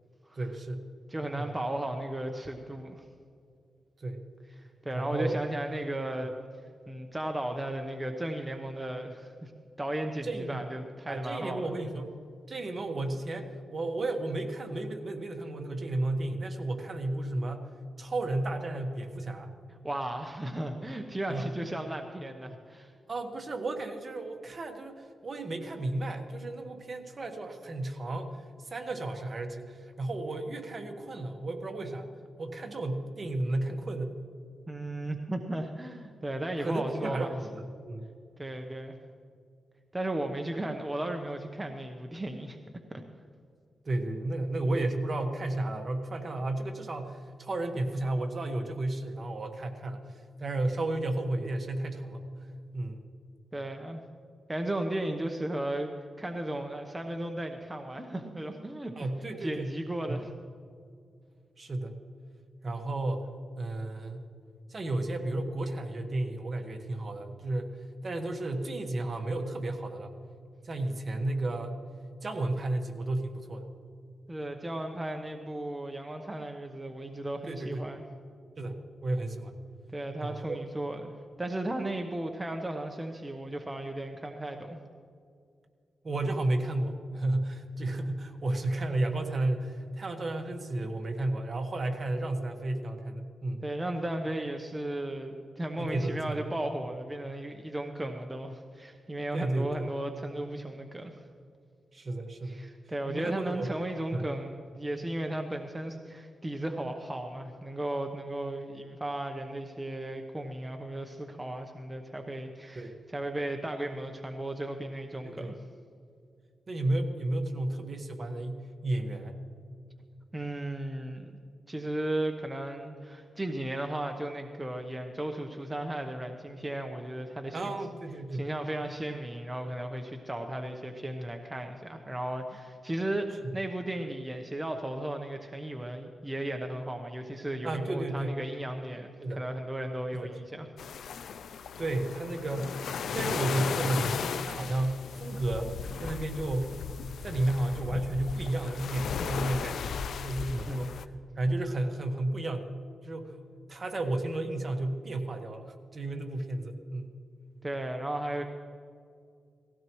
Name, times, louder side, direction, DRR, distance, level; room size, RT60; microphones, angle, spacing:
voice 1, 0.3-0.9 1.4-1.5 4.0-4.3 4.9-5.4 10.2-10.7 11.1-12.1 12.5-19.5 21.3-21.6 23.1-32.1 32.4-34.2 36.6-38.1 43.8-50.1 50.4-52.2 52.7-53.1 59.0-59.8 60.1-60.3 61.6-61.9 62.6-64.2 64.7-67.8 68.0-70.1 70.6-71.8 72.2-73.7 77.5-77.9 78.6-79.6 80.2-80.6 86.0-93.7 95.8-96.4 99.3-100.0 101.9-102.6 103.1-103.7 104.1-104.3 112.7-113.0 115.2-115.5 116.7-119.4 127.5-128.5 133.4-133.6 137.6-138.4 139.2-139.4 140.1-140.3 141.8-142.8 143.1-146.8 147.2-150.0 150.2-151.0 151.4-152.7 153.0-153.4 153.7-157.2, right 2 dB, 45° right, 4 dB, 1.5 m, -33 dB
voice 2, 1.1-3.0 4.6-6.3 6.9-9.5 9.8-11.7 19.8-22.9 34.7-37.3 38.4-39.0 39.9-42.6 42.9-43.0 53.5-54.0 54.5-55.9 56.2-59.1 59.4-60.3 74.3-78.0 79.9-81.1 81.4-84.8 93.6-101.2 102.4-115.5 120.3-121.4 121.7-127.7 128.3-140.7 150.5-150.8 157.6-158.4, right 1 dB, 15° right, 4 dB, 0.9 m, -35 dB
sound 1, 140.8-151.0, left 6 dB, 90° left, 0.5 m, -36 dB
18.5 x 16.0 x 3.1 m, 2.3 s
cardioid pair, 90°, 0 cm